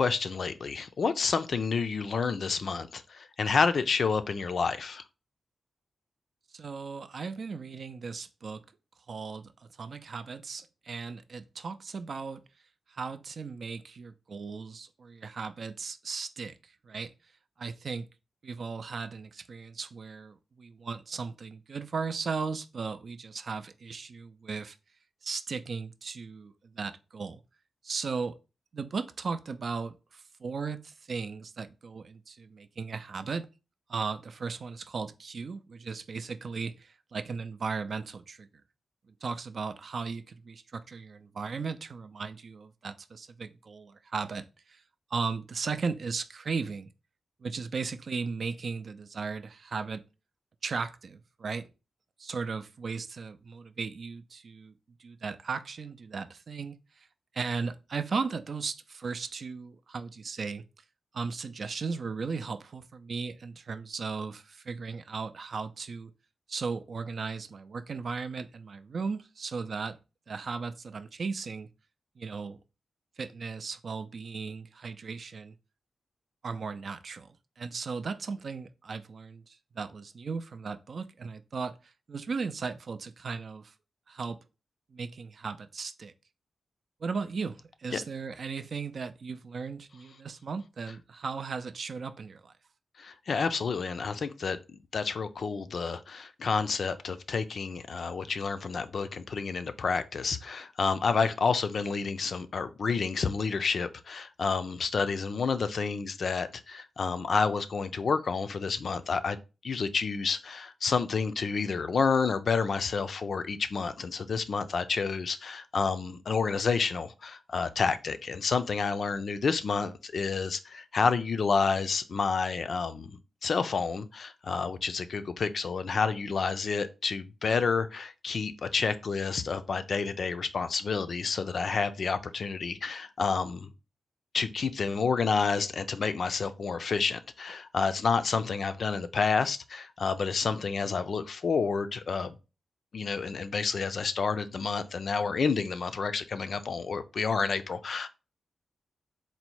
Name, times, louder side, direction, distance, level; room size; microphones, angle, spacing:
voice 1, 0.0-5.0 93.0-94.6 94.9-109.4 109.6-123.1 123.4-133.7 134.3-142.4 142.9-148.1, left 5 dB, 60° left, 0.4 m, -29 dB
voice 2, 6.5-8.6 9.1-9.5 9.8-12.4 12.9-17.1 17.6-18.1 18.4-24.8 25.2-27.4 27.8-28.4 28.7-33.5 33.9-38.5 39.1-44.8 45.1-46.9 47.4-50.0 50.6-51.7 52.2-54.7 55.0-57.1 57.3-60.6 61.1-66.1 66.5-70.0 70.3-71.7 72.2-72.6 73.2-75.5 76.4-83.7 84.1-84.4 84.9-86.1 87.0-92.5, right 5 dB, 55° right, 0.3 m, -36 dB
4.0 x 2.1 x 4.5 m
wide cardioid pair, 115°, 0 cm